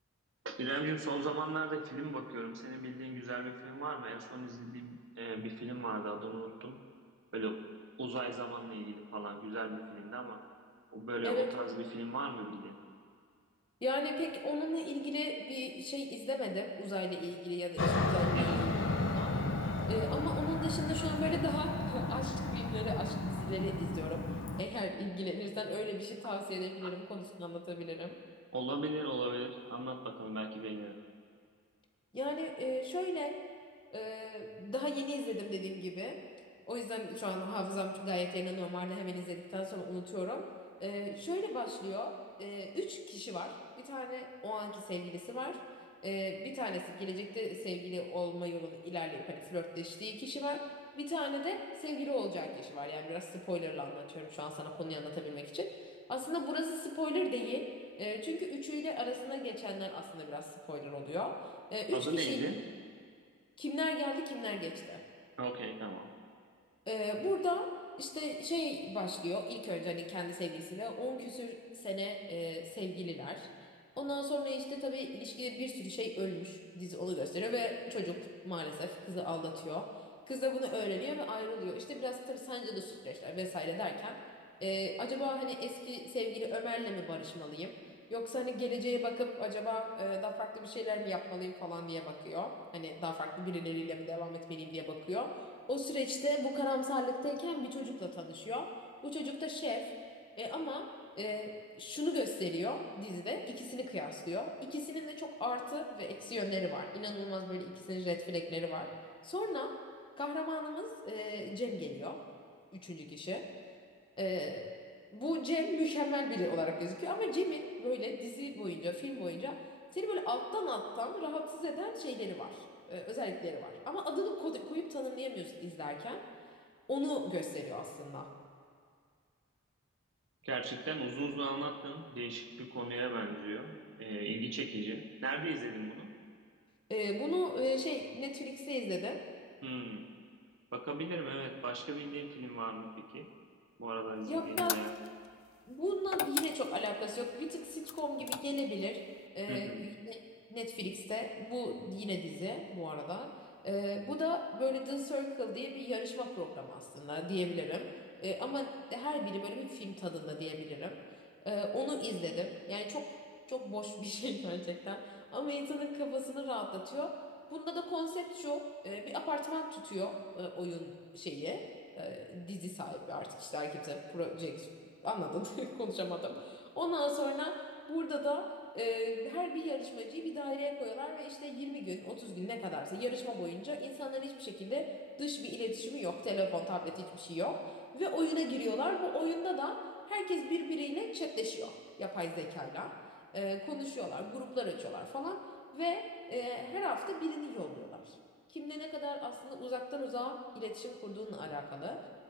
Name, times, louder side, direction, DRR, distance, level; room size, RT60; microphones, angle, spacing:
voice 1, 0.4-6.8 7.3-7.6 8.0-10.4 10.9-12.8 18.3-18.7 26.8-26.9 28.5-30.9 61.9-62.6 65.4-66.1 130.4-136.1 139.6-140.1 140.7-143.3 143.8-144.9 149.5-149.8, right 2 dB, 70° right, 6 dB, 1.3 m, -38 dB
voice 2, 13.8-18.7 19.1-19.3 19.9-24.2 24.6-28.2 32.1-33.4 33.9-36.2 36.7-40.4 40.8-45.6 46.0-50.6 50.9-57.7 58.0-61.4 61.7-62.4 63.6-65.0 66.9-67.7 68.0-73.5 74.0-79.9 80.3-84.2 84.6-87.7 88.1-95.4 95.7-98.7 99.0-99.9 100.4-100.9 101.1-108.9 109.2-109.7 110.2-112.2 112.7-113.5 114.2-114.8 115.1-119.6 119.9-126.2 126.9-128.3 136.9-139.2 144.3-144.8 145.7-149.0 149.3-150.2 150.5-153.3 153.6-157.9 158.2-161.0 161.4-163.1 163.5-167.1 167.5-171.6 171.9-174.7 175.0-177.6 177.9-178.5 178.7-187.6 187.9-189.8 190.1-192.9 193.3-195.4 195.7-198.1 198.5-202.0, left 1 dB, 25° left, 3 dB, 1.4 m, -37 dB
Aircraft, 17.8-24.6, left 2 dB, 65° left, 1.1 m, -34 dB
sound 1, 144.6-145.3 146.1-147.0 147.8-148.8, left 11 dB, 90° left, 0.4 m, -37 dB
24.0 x 10.5 x 4.8 m, 2.1 s
head